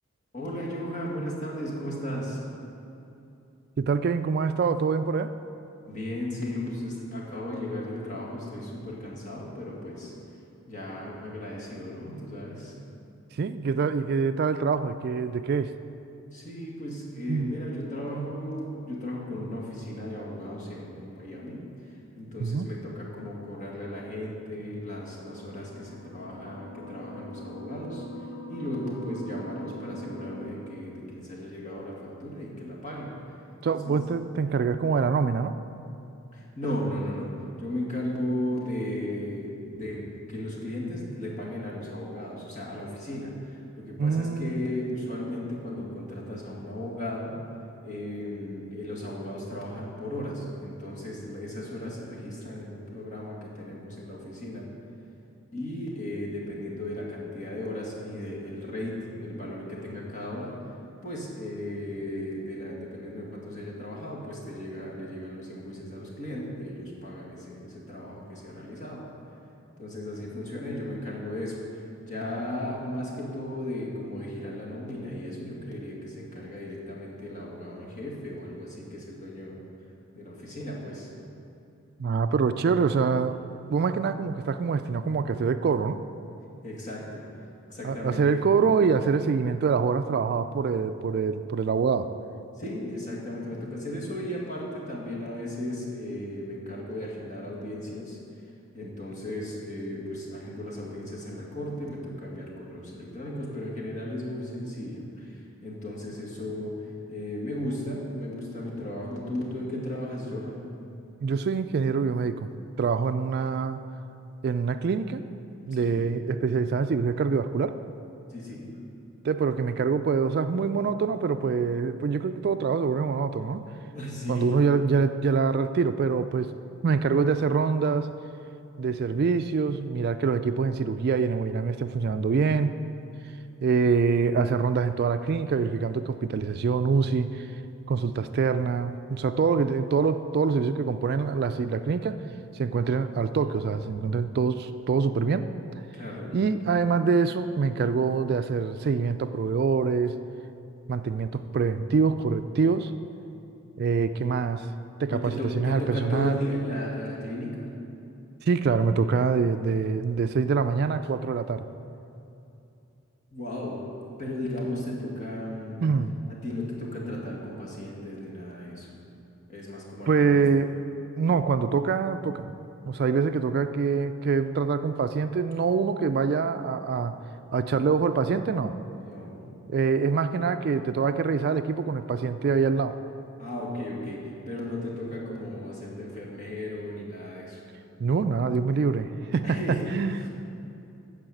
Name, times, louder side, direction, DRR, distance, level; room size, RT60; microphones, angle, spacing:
voice 1, 0.3-2.4 5.9-10.1 10.7-12.8 16.3-33.4 33.9-34.0 36.3-37.3 37.6-47.4 47.8-54.7 55.5-60.5 61.0-69.0 69.8-79.6 80.1-81.1 86.6-87.3 87.7-88.4 92.6-98.2 98.7-110.6 115.7-116.1 118.3-118.7 123.9-124.4 145.9-146.3 155.1-157.7 163.3-163.8 164.2-165.9 166.4-168.9 169.5-170.4 177.5-177.9 179.0-179.5 183.4-187.6 189.4-189.9 190.2-190.3, left 1 dB, 35° left, -4 dB, 2.1 m, -35 dB
voice 2, 3.8-5.3 13.4-15.7 17.3-17.5 22.4-22.7 33.6-35.6 44.0-44.6 82.0-83.4 83.7-86.0 87.8-92.1 111.2-112.5 112.8-113.8 114.4-115.2 115.6-117.8 119.2-123.6 124.3-126.5 126.8-128.1 128.8-132.7 133.6-137.5 137.9-142.2 142.5-145.5 146.3-150.2 150.9-152.9 153.8-154.7 155.0-156.4 158.4-161.6 165.8-166.1 170.1-170.7 171.2-172.5 172.9-177.1 177.5-178.7 179.6-182.9 188.0-189.6 189.9-190.2, right 5 dB, 50° right, 10 dB, 0.3 m, -25 dB
sound 1, 25.4-30.4, left 1 dB, 75° left, 2.8 m, -42 dB
13.5 x 4.8 x 7.8 m, 2.7 s
head